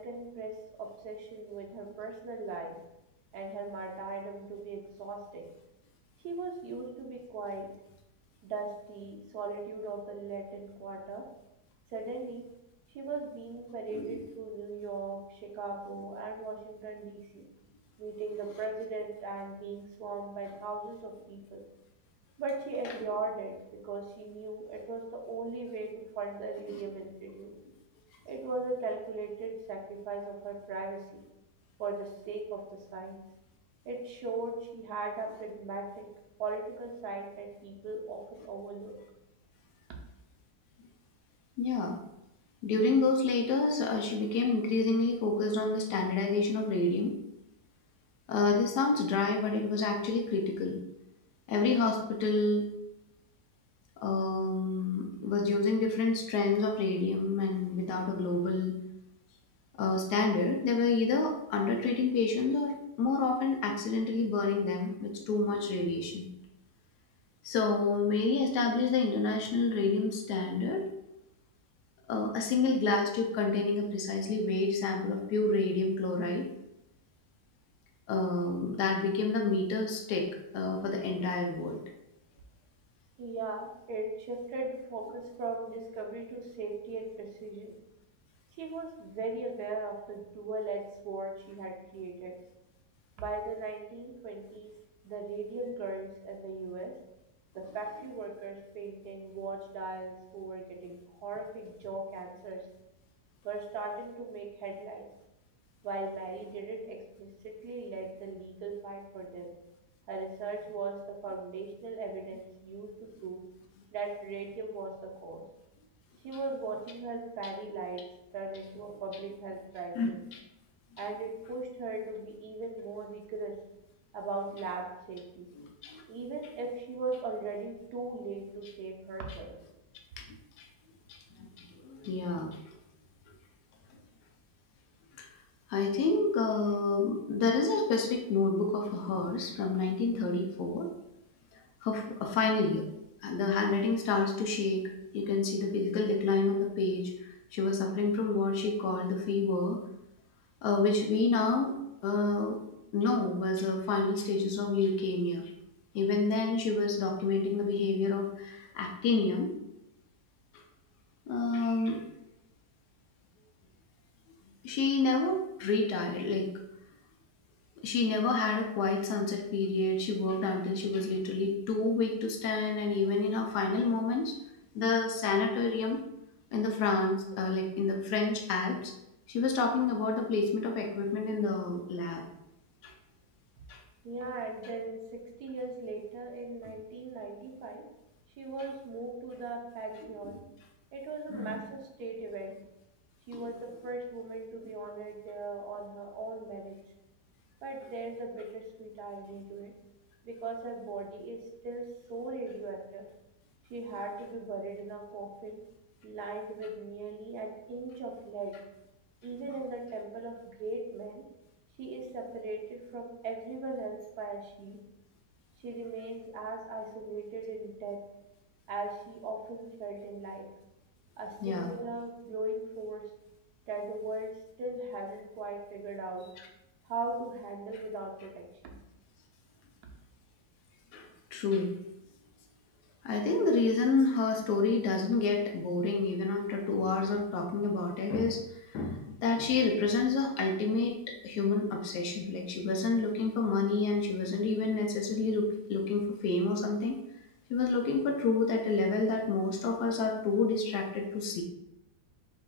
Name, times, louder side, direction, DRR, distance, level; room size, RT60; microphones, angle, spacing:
voice 1, 0.0-2.8 3.3-5.5 6.2-7.7 8.4-11.3 11.9-12.5 12.9-17.5 18.0-21.6 22.4-27.5 28.3-31.2 31.8-33.2 33.8-36.1 36.4-39.0 83.2-87.8 88.6-92.4 93.2-94.7 95.0-97.0 97.5-102.7 103.4-105.1 105.8-109.5 110.1-113.4 113.9-115.4 116.2-118.1 118.3-120.2 121.0-123.6 124.1-125.5 126.1-129.6 184.0-187.9 188.4-190.4 190.9-192.6 193.3-196.8 197.6-199.7 200.2-203.0 203.7-205.6 206.0-208.6 209.2-211.2 211.8-214.8 215.6-218.0 218.7-220.5 221.2-223.1 223.7-226.3 226.8-228.8, right 3 dB, 75° right, 1 dB, 1.2 m, -39 dB
voice 2, 41.6-42.0 42.6-47.1 48.3-50.8 51.5-52.7 54.0-58.7 59.8-66.3 67.4-70.9 72.1-76.4 78.1-80.3 80.5-81.8 120.0-120.4 125.6-126.0 130.2-130.3 130.6-130.7 131.1-132.6 135.2-135.3 135.7-140.9 141.8-142.8 143.2-149.8 150.6-151.7 152.0-152.6 152.9-155.5 155.9-159.5 161.3-162.0 164.6-166.5 167.8-174.4 174.7-176.0 176.5-178.9 179.3-182.3 182.8-182.9 183.7-183.8 191.3-191.6 221.4-221.7 230.9-231.7 233.0-238.4 238.7-247.0 247.5-251.4, left 3 dB, 80° left, 2 dB, 1.2 m, -29 dB
6.8 x 2.6 x 2.2 m, 0.87 s
omnidirectional pair, 1.8 m